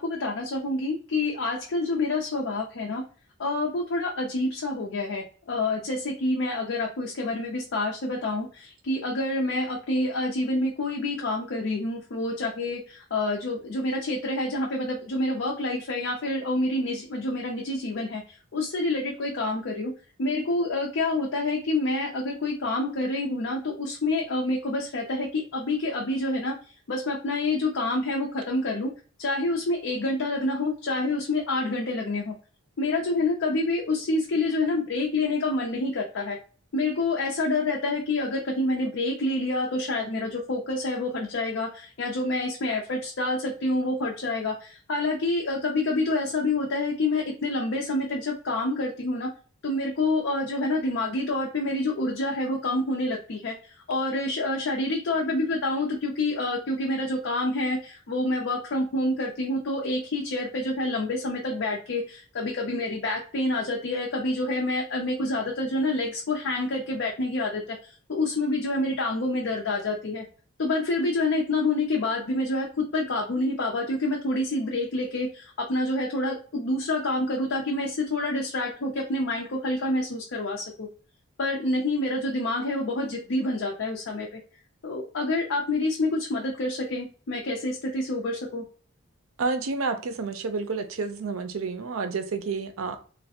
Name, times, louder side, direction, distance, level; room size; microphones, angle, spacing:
voice 1, 0.0-3.0 3.4-19.9 20.2-26.6 26.9-28.9 29.2-32.4 32.8-36.4 36.7-49.3 49.6-70.2 70.6-80.9 81.4-84.4 84.8-88.6, left 2 dB, 70° left, 0.5 m, -27 dB
voice 2, 89.4-93.0, right 4 dB, 85° right, 0.5 m, -30 dB
3.1 x 2.1 x 2.8 m
head